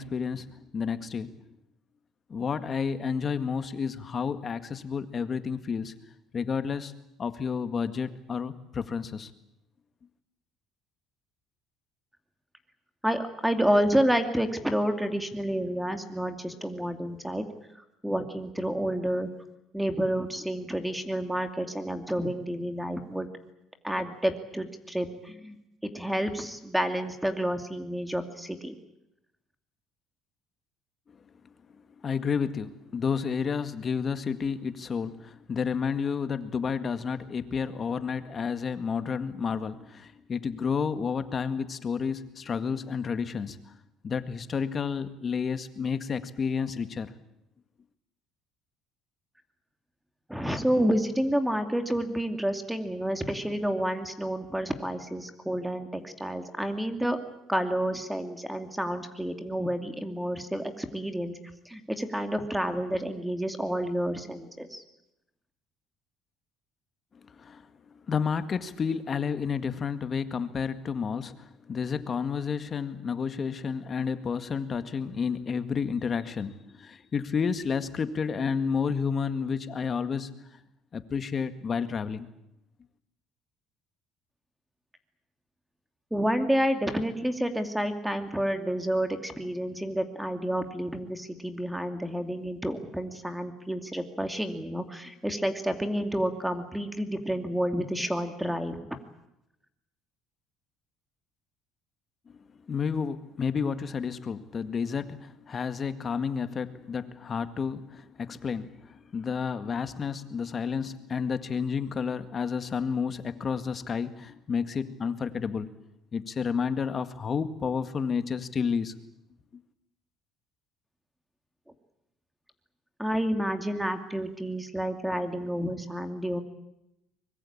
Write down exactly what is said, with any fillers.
experience the next day. What I enjoy most is how accessible everything feels, regardless of your budget or preferences. I, I'd also like to explore traditional areas, not just a modern side, walking through older neighborhoods, seeing traditional markets, and observing daily life would add depth to the trip. It helps balance the glossy image of the city. I agree with you. Those areas give the city its soul. They remind you that Dubai does not appear overnight as a modern marvel. It grows over time with stories, struggles, and traditions. That historical layers makes the experience richer. So visiting the markets would be interesting, you know, especially the ones known for spices, gold, and textiles. I mean, the colors, scents, and sounds creating a very immersive experience. It's a kind of travel that engages all your senses. The markets feel alive in a different way compared to malls. There's a conversation, negotiation, and a person touching in every interaction. It feels less scripted and more human, which I always appreciate while traveling. One day I definitely set aside time for a desert, experiencing that idea of leaving the city behind, the heading into open sand feels refreshing, you know. It's like stepping into a completely different world with a short drive. Maybe, maybe what you said is true. The desert has a calming effect that hard to explain. The vastness, the silence, and the changing color as the sun moves across the sky makes it unforgettable. It's a reminder of how powerful nature still is. I imagine activities like riding over sand dunes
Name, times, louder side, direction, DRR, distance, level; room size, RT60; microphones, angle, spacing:
voice 1, 0.0-1.3 2.3-5.9 6.3-9.3 32.0-43.7 44.0-47.1 67.4-67.7 68.1-80.5 80.9-82.3 102.7-115.7 116.1-118.9, left 6 dB, 35° left, 10 dB, 1.9 m, -31 dB
voice 2, 13.0-17.5 18.0-19.3 19.7-23.3 23.8-25.6 25.8-28.7 50.3-57.2 57.5-61.3 61.7-64.8 86.1-98.9 123.0-126.4, equal, 5° right, 7 dB, 2.4 m, -29 dB
24.0 x 21.5 x 8.8 m, 0.86 s
cardioid pair, 110°, 0 cm